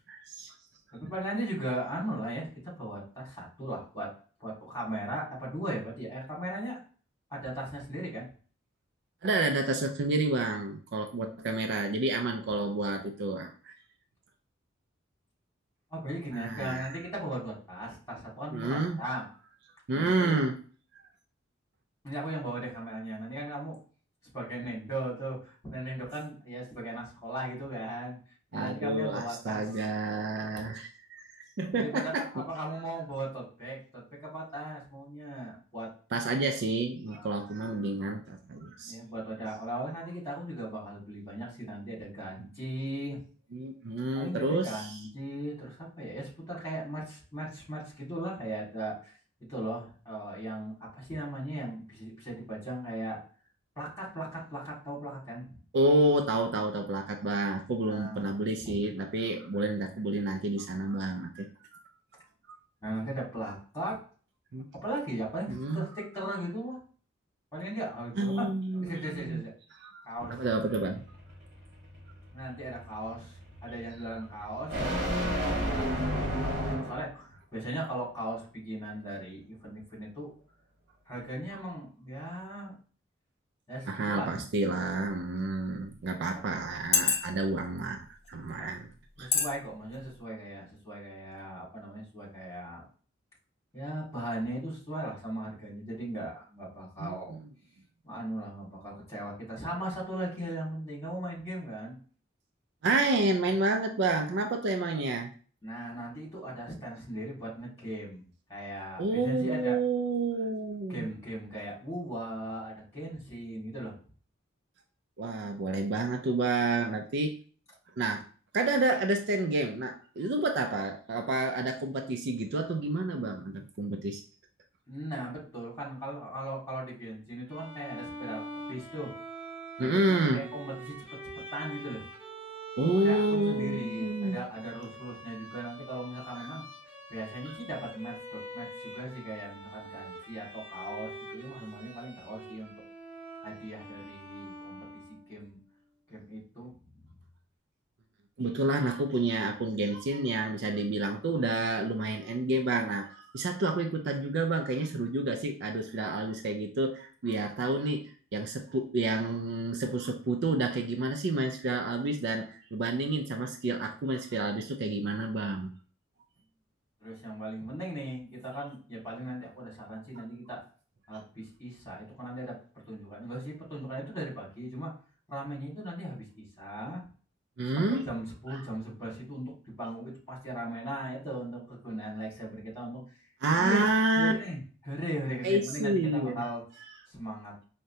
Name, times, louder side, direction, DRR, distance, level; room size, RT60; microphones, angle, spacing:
voice 1, 0.1-0.5 1.0-1.1 9.2-13.7 16.3-17.0 18.5-19.0 19.9-20.5 28.5-32.4 36.1-38.9 43.5-45.0 55.7-61.5 62.5-62.6 64.5-64.7 65.5-65.9 68.2-69.4 69.8-70.0 70.3-71.0 83.9-88.9 89.2-89.3 97.0-97.5 102.8-105.3 109.0-111.1 115.2-117.4 118.0-118.3 118.5-124.2 129.8-130.4 132.8-134.4 136.4-136.5 137.4-137.5 148.4-165.7 177.6-178.1 178.5-178.6 183.4-184.3 185.4-186.4, right 2 dB, 60° right, 6 dB, 0.4 m, -30 dB
voice 2, 0.9-4.1 4.4-6.8 7.3-8.3 15.9-19.3 19.9-20.4 22.0-23.8 24.3-28.2 28.5-29.6 31.7-35.9 37.1-37.3 38.8-43.2 44.1-49.2 49.5-53.2 53.8-55.6 57.8-58.2 58.6-58.8 62.8-64.0 64.8-66.8 67.5-68.5 68.8-69.5 70.0-70.4 72.3-74.8 75.7-80.3 81.1-82.7 83.7-84.4 88.6-88.7 89.2-92.8 93.7-97.4 98.0-102.0 105.6-108.2 108.5-109.8 110.9-113.9 124.9-128.4 128.7-129.1 129.8-130.9 131.5-132.0 132.8-136.6 137.1-142.7 143.4-144.9 145.3-145.6 146.1-146.7 167.0-170.6 171.1-172.5 172.9-174.9 175.3-177.0 177.7-179.5 179.8-183.0 183.5-183.9 184.1-186.6 187.1-187.5, right 1 dB, 15° left, -5 dB, 1.7 m, -38 dB
sound 1, 70.2-77.1, equal, 40° right, 1.4 m, -33 dB
sound 2, 84.8-85.0 85.7-85.8 86.7-87.6 88.3-88.4 89.3-89.5 89.9-90.1, left 6 dB, 35° left, 0.4 m, -27 dB
Bowed string instrument, 127.5-145.3, right 1 dB, 10° right, 0.7 m, -44 dB
4.8 x 2.1 x 2.7 m, 0.40 s
head